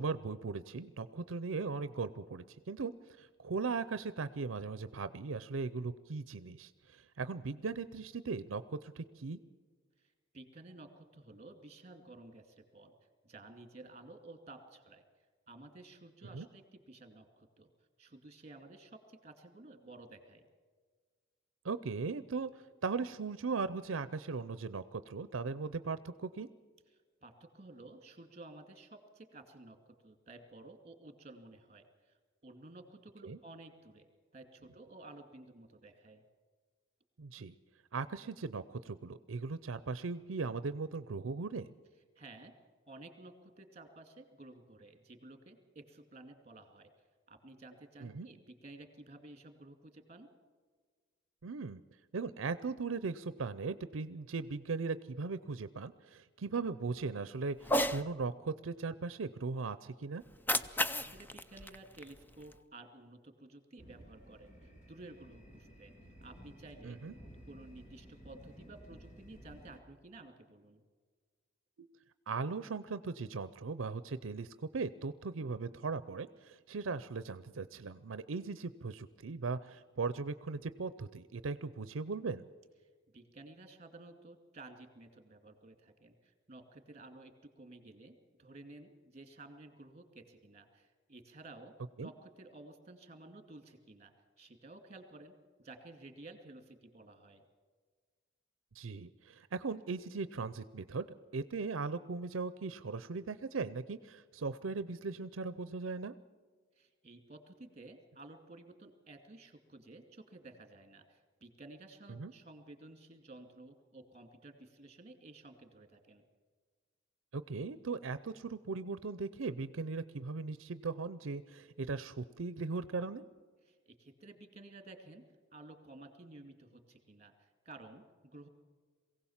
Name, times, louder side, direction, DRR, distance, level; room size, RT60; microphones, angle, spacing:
voice 1, 0.0-2.9 3.2-9.4 16.3-16.5 21.6-26.5 33.2-33.4 37.2-37.5 37.9-41.7 48.0-48.3 51.4-51.8 52.1-60.2 66.8-67.1 71.8-71.9 72.3-82.5 92.0-92.1 98.7-101.1 101.3-106.2 112.1-112.3 117.3-123.2, right 4 dB, 80° right, 14 dB, 0.6 m, -38 dB
voice 2, 10.0-12.9 13.2-15.0 15.5-17.7 18.0-20.5 26.9-32.2 32.4-34.1 34.3-36.2 42.1-42.5 42.9-46.9 47.3-50.3 60.7-65.9 66.2-67.0 67.4-70.8 83.1-91.7 92.0-97.4 106.8-116.2 123.6-125.2 125.5-128.5, right 2 dB, 35° right, 6 dB, 2.4 m, -54 dB
Cat, 57.6-58.0 60.2-62.6, left 1 dB, 10° left, 0.6 m, -34 dB
sound 1, 63.8-69.8, equal, 40° left, 3.0 m, -55 dB
22.5 x 16.5 x 7.3 m, 1.5 s
head